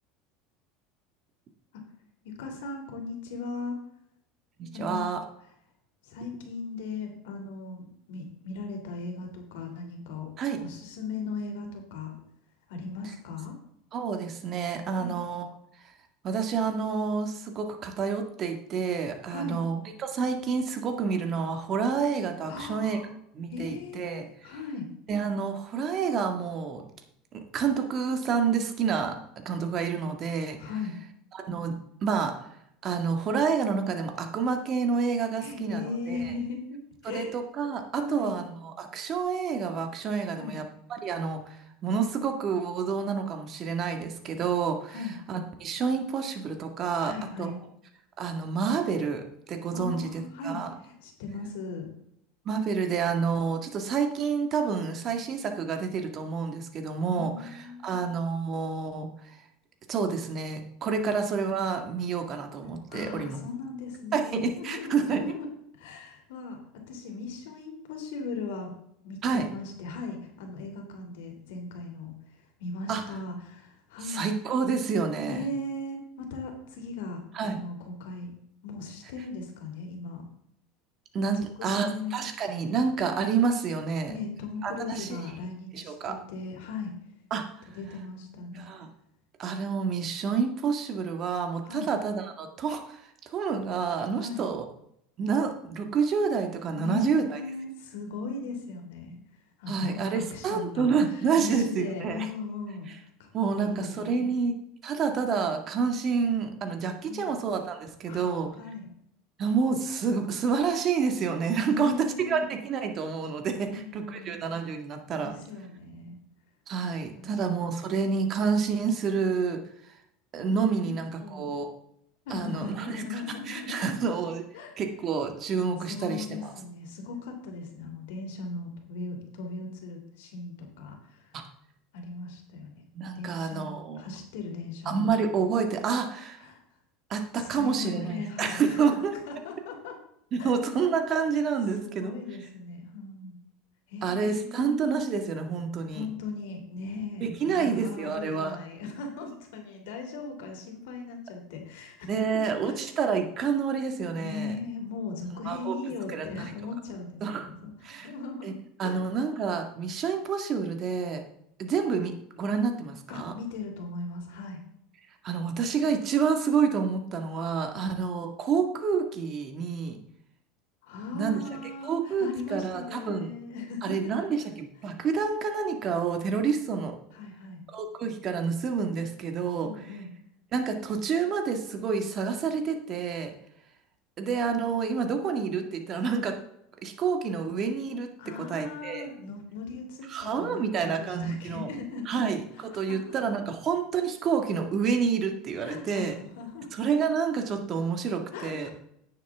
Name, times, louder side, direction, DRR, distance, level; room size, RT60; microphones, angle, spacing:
voice 1, 2.2-3.8 4.7-5.1 6.0-10.3 10.6-12.1 12.7-13.5 14.9-15.2 19.3-19.6 22.5-23.1 23.5-24.9 30.6-31.0 35.4-37.3 38.0-38.4 40.4-40.6 44.9-45.2 47.0-47.6 49.7-51.9 57.0-58.0 61.0-61.1 62.9-65.5 65.8-66.6 66.9-68.7 69.0-74.3 75.2-78.3 78.6-80.2 81.3-82.1 84.1-86.9 87.7-88.6 91.6-91.9 94.2-94.4 96.8-99.2 99.6-102.9 103.2-104.3 107.0-107.4 108.1-108.9 111.6-112.4 113.6-114.4 115.2-116.2 117.2-117.4 121.2-121.5 122.3-124.1 124.5-124.7 125.9-131.3 131.9-132.8 133.1-135.1 136.4-136.6 137.4-140.0 140.4-140.5 141.8-143.4 143.9-144.7 145.9-152.2 152.7-152.8 154.2-158.6 158.8-159.0 163.1-164.6 167.7-168.0 170.8-174.1 177.1-177.7 179.6-180.1 188.2-192.1 192.9-193.1 195.6-196.7 198.3-198.7, left 3 dB, 85° left, 3 dB, 2.9 m, -38 dB
voice 2, 4.6-5.2 10.4-10.6 13.9-15.5 16.2-23.0 23.3-24.3 25.1-26.8 27.3-29.1 29.5-30.6 31.3-32.5 32.8-36.2 37.0-45.0 45.3-47.1 47.4-47.5 48.2-50.7 52.5-59.4 59.9-63.4 64.1-65.2 69.2-69.5 72.9-73.0 74.0-75.4 77.3-77.6 81.1-84.1 84.6-85.2 85.7-86.1 87.3-87.6 88.6-88.9 89.4-94.7 95.2-97.2 99.7-102.3 103.3-108.5 109.4-115.4 116.7-119.6 119.9-120.0 120.3-121.7 122.3-124.4 124.8-126.5 131.3-131.4 132.9-134.0 134.9-136.5 137.1-139.1 140.3-142.1 144.0-146.1 147.2-148.6 152.0-154.6 155.4-155.7 156.1-156.5 157.2-157.5 157.8-158.1 158.4-158.5 158.8-161.2 161.6-163.3 165.2-170.0 171.1-171.4 171.8-173.3 173.8-177.0 177.7-179.7 180.5-183.3 184.2-186.4 186.8-188.1 188.4-189.1 190.1-191.7 192.1-196.1 196.7-198.7, right 6 dB, 40° right, 5 dB, 1.9 m, -29 dB
10.5 x 9.2 x 3.6 m, 0.74 s
supercardioid pair, 125°, 0 cm